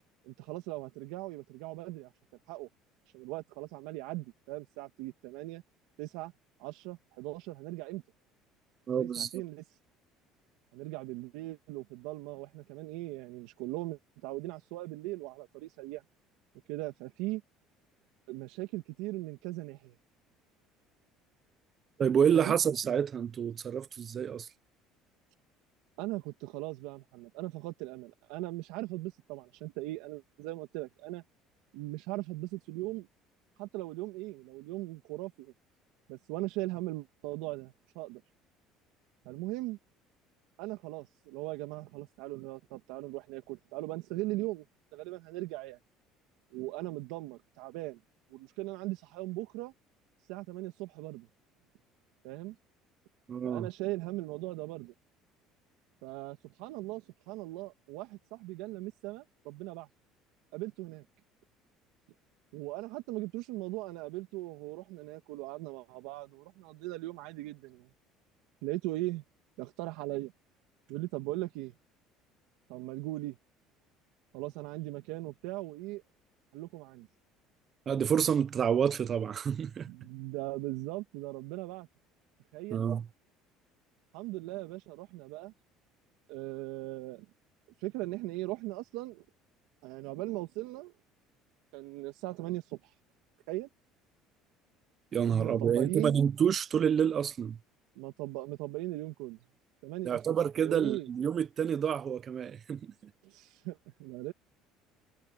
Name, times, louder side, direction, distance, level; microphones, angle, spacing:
voice 1, 0.2-2.1 2.5-2.7 3.1-5.6 6.0-6.3 6.6-8.0 8.9-9.6 10.7-16.0 16.7-17.4 18.3-19.9 22.3-22.5 26.0-31.2 31.7-33.1 33.6-35.5 36.1-38.2 39.3-39.8 40.6-44.6 44.9-45.8 46.5-48.0 48.3-49.7 50.2-51.3 52.2-52.5 53.4-54.9 56.0-59.9 60.5-61.0 62.5-67.9 68.6-69.2 69.6-70.3 70.9-71.7 72.7-73.4 74.3-76.0 76.5-77.1 79.9-81.9 82.5-82.9 84.1-85.5 86.3-87.3 87.8-89.2 89.8-90.9 91.7-92.9 93.5-93.7 95.2-96.2 98.0-99.4 99.8-100.4 100.6-101.1 103.2-104.3, right 19 dB, 85° right, 2.1 m, -39 dB
voice 2, 8.9-9.3 22.0-24.5 53.3-53.7 77.9-79.9 82.7-83.0 95.1-97.6 100.0-103.1, right 8 dB, 30° right, 0.5 m, -28 dB
cardioid pair, 150°, 0 cm